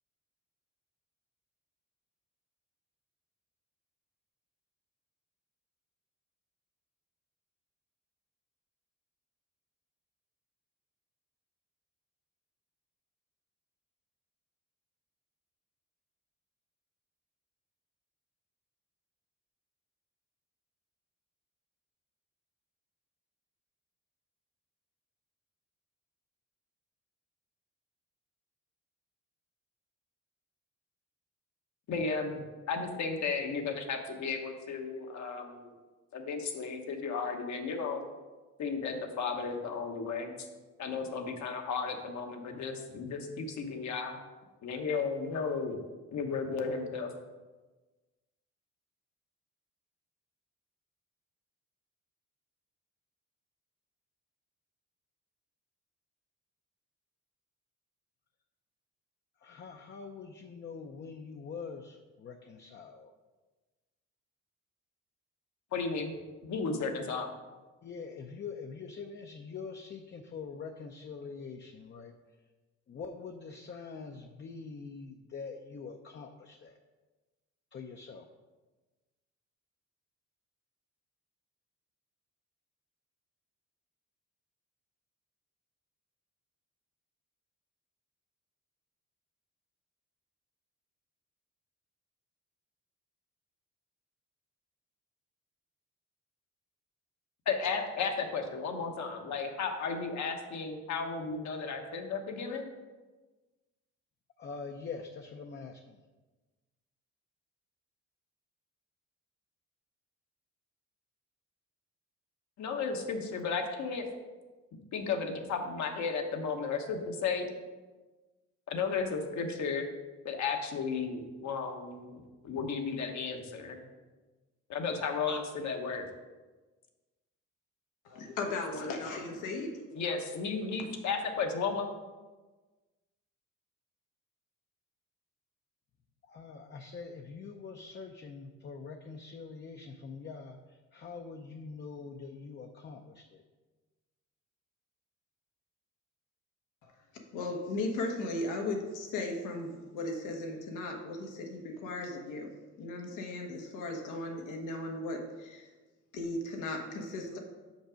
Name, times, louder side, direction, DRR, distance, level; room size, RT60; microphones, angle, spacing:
voice 1, 31.9-32.4 32.7-35.7 36.1-38.0 38.6-40.3 40.8-44.2 44.6-45.8 46.1-47.1 65.7-66.1 66.4-67.3 97.5-102.7 112.6-114.1 114.9-117.5 118.7-119.8 120.2-123.9 124.7-126.1 129.9-131.9, left 5 dB, 70° left, 4 dB, 1.1 m, -34 dB
voice 2, 59.4-63.1 67.8-72.1 72.9-76.7 77.7-78.2 104.4-105.9 136.3-140.6 140.9-143.4, left 5 dB, 35° left, 4 dB, 0.6 m, -44 dB
voice 3, 128.0-129.7 146.8-146.9 147.3-152.5 152.8-155.7 156.1-157.4, left 2 dB, 90° left, 2 dB, 1.2 m, -36 dB
5.9 x 5.3 x 5.0 m, 1.2 s
cardioid pair, 90°, 30 cm